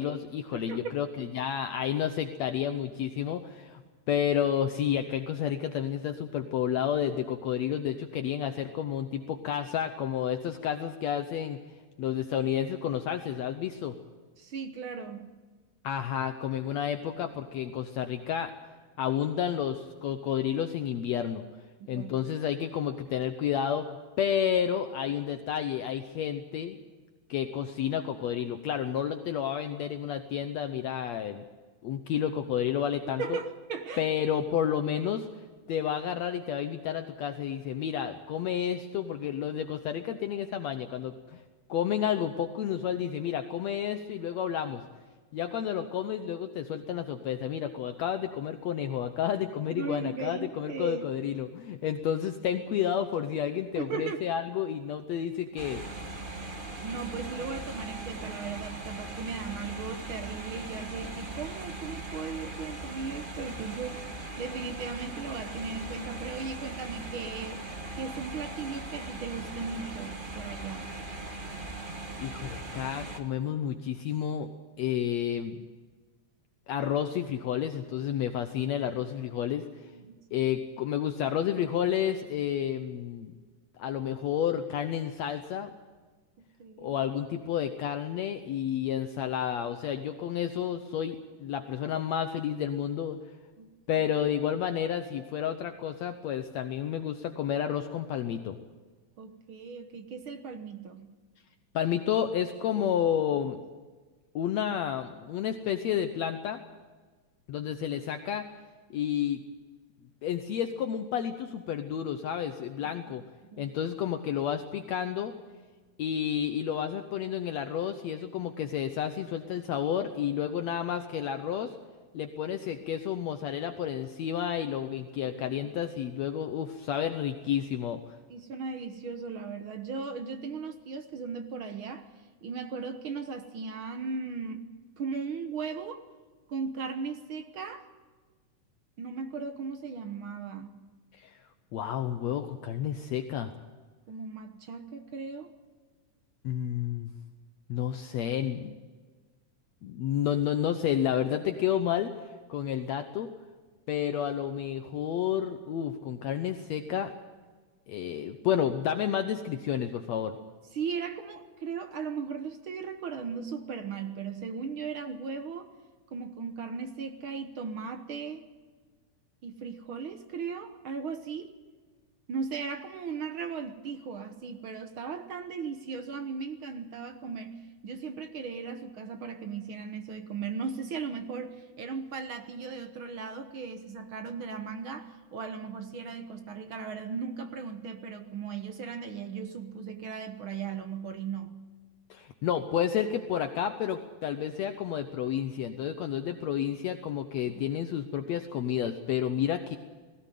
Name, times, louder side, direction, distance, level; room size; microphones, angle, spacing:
voice 1, 0.0-3.8 4.1-11.6 12.0-14.0 15.8-18.5 19.0-21.4 21.9-26.8 27.3-31.4 31.8-33.2 34.0-35.3 35.7-41.4 41.7-44.8 45.3-55.8 72.2-74.5 74.8-75.7 76.7-79.7 80.3-83.3 83.8-85.7 86.8-93.2 93.9-98.6 101.7-103.6 104.4-106.6 107.5-108.5 108.9-109.4 110.2-113.2 113.6-115.3 116.0-121.8 122.1-128.2 141.1-141.4 141.7-143.5 146.4-147.1 147.7-148.8 149.8-152.1 152.5-153.3 153.9-157.1 157.9-160.4 192.1-199.8, left 9 dB, 70° left, 1.9 m, -30 dB
voice 2, 0.5-0.9 14.4-15.3 21.8-22.2 33.2-34.1 49.7-51.1 53.7-54.2 56.8-67.6 68.0-70.9 79.9-80.5 86.4-87.0 93.6-93.7 99.2-101.1 112.8-113.2 113.5-113.7 125.2-125.4 128.3-132.1 132.4-134.6 135.0-136.1 136.5-137.9 139.0-140.7 144.1-145.5 160.7-165.7 166.1-168.4 169.4-171.5 172.3-191.6 197.5-197.6, right 5 dB, 60° right, 1.5 m, -37 dB
sound 1, 55.6-73.2, right 2 dB, 30° right, 0.9 m, -39 dB
19.0 x 17.0 x 9.2 m
omnidirectional pair, 3.5 m